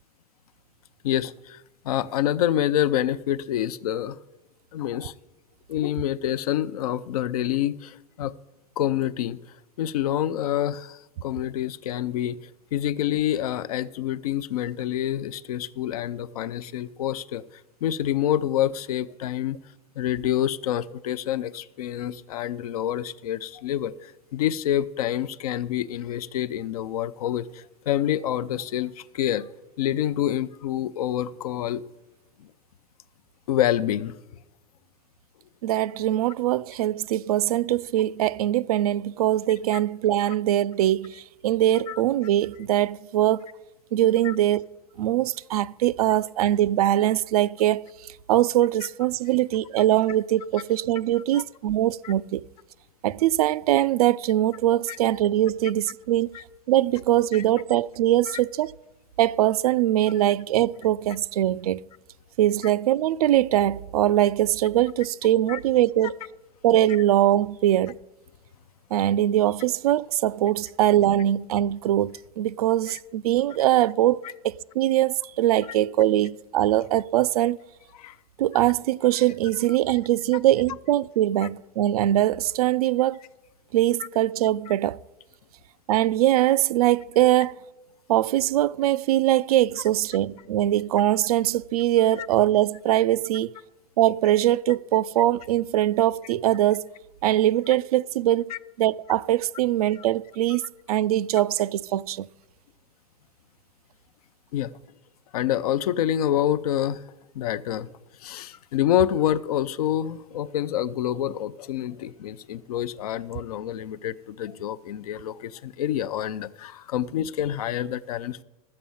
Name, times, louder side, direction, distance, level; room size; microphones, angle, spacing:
voice 1, 1.0-4.2 4.7-5.1 5.7-8.3 8.8-9.4 9.8-12.4 12.7-17.4 17.8-19.6 20.0-29.5 29.8-31.8 33.5-34.1 41.9-42.0 44.2-44.4 51.3-51.4 52.0-52.1 54.9-55.0 56.3-56.4 57.3-57.4 58.3-58.4 65.5-65.6 72.9-73.0 78.0-78.2 98.5-98.6 100.0-100.1 104.5-104.7 105.3-107.0 107.3-107.9 108.2-118.4, left 11 dB, 80° left, 0.6 m, -27 dB
voice 2, 35.6-43.5 43.9-44.7 45.0-47.9 48.3-52.4 53.0-56.4 56.7-58.7 59.2-61.8 62.4-66.1 66.6-68.0 68.9-77.6 78.4-83.2 83.7-85.0 85.9-87.6 88.1-93.5 94.0-96.9 97.2-98.5 98.8-100.6 100.9-102.3, right 13 dB, 85° right, 0.4 m, -22 dB
12.0 x 7.7 x 7.0 m
hypercardioid pair, 120°, 19 cm